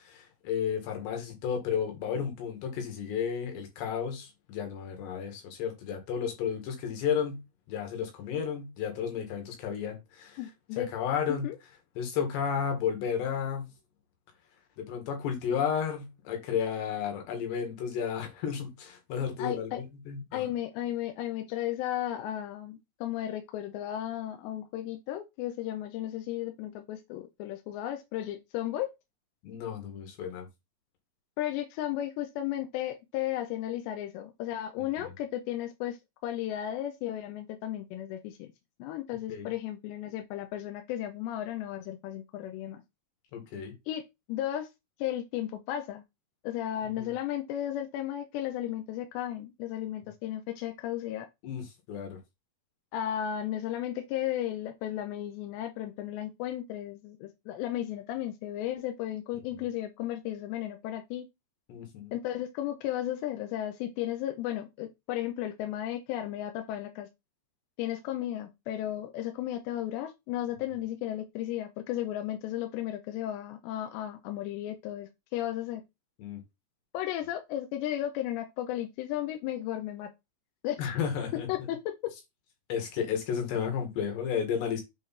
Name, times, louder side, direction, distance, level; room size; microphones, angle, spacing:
voice 1, 0.0-7.4 7.7-11.5 12.0-13.7 14.8-20.4 29.4-30.5 35.0-35.1 39.3-39.5 43.3-43.7 47.0-47.1 51.4-52.2 59.5-59.6 61.7-62.2 76.2-76.4 80.8-81.5 82.7-84.8, left 7 dB, 75° left, 3.8 m, -33 dB
voice 2, 10.4-10.9 11.4-11.6 19.4-19.8 20.3-28.9 31.4-36.0 36.2-38.5 38.8-42.8 43.9-44.0 44.3-44.7 45.0-46.0 46.4-51.3 52.9-61.3 62.1-67.1 67.8-75.8 76.9-80.1 80.6-80.8 81.5-82.1, left 12 dB, 90° left, 2.9 m, -34 dB
7.8 x 3.2 x 4.2 m
omnidirectional pair, 5.1 m